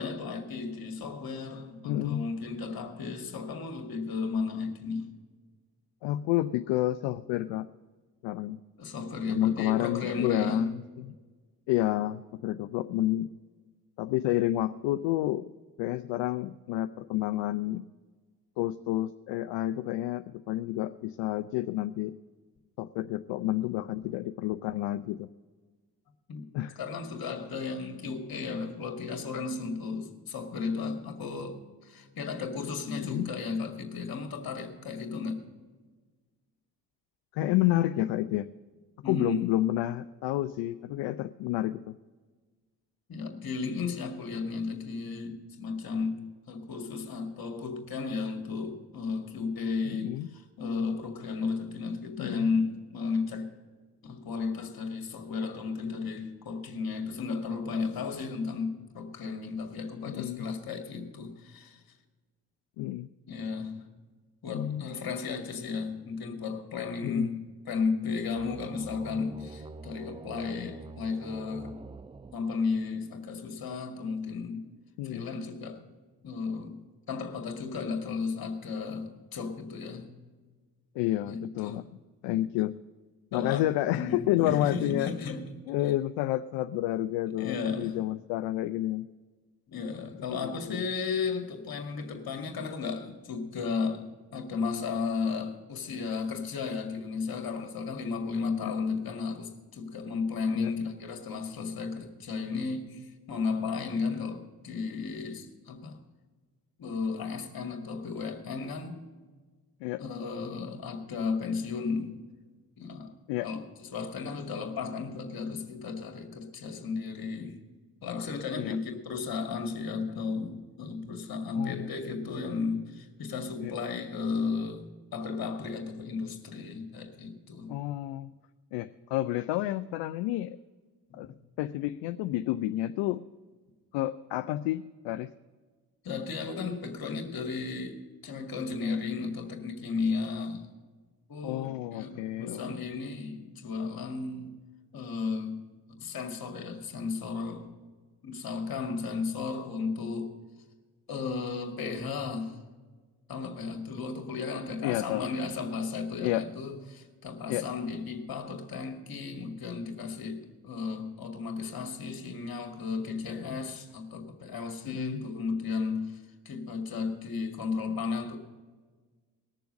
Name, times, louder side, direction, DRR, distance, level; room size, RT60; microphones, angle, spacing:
voice 1, 0.0-5.1 8.8-10.7 26.3-26.4 26.8-35.4 39.0-39.4 43.1-53.5 54.0-61.8 63.3-63.8 64.4-71.8 72.3-74.6 75.0-75.8 76.2-76.8 77.1-80.1 81.3-81.8 83.3-85.5 87.4-88.0 89.7-106.0 106.8-109.0 110.0-112.2 112.8-117.6 118.0-127.8 131.1-131.3 136.0-140.7 141.3-144.6 144.9-145.6 145.9-147.7 148.2-150.3 151.1-152.6 153.3-168.4, left 5 dB, 45° left, 5 dB, 2.1 m, -34 dB
voice 2, 1.8-2.3 6.0-7.7 8.2-8.6 9.3-10.6 11.7-13.3 14.0-15.5 15.8-17.9 18.6-22.2 22.8-25.3 26.5-26.8 33.0-33.3 37.4-38.5 39.0-42.0 49.9-50.3 52.2-52.5 60.1-60.4 62.8-63.1 64.5-64.8 67.0-67.3 75.0-75.3 81.0-81.8 82.2-82.8 83.3-85.3 85.7-89.1 90.3-90.9 98.6-98.7 100.6-100.7 109.8-110.0 113.3-113.5 118.6-118.8 121.6-121.9 123.6-123.7 127.7-128.3 128.7-130.6 131.2-133.2 133.9-135.3 141.4-142.6 154.8-155.3 156.2-156.5 157.5-157.7 164.8-165.2, left 15 dB, 60° left, 11 dB, 0.5 m, -30 dB
sound 1, 68.2-72.9, right 3 dB, 15° right, 0.4 m, -45 dB
19.5 x 6.9 x 6.3 m, 1.4 s
hypercardioid pair, 45°, 48 cm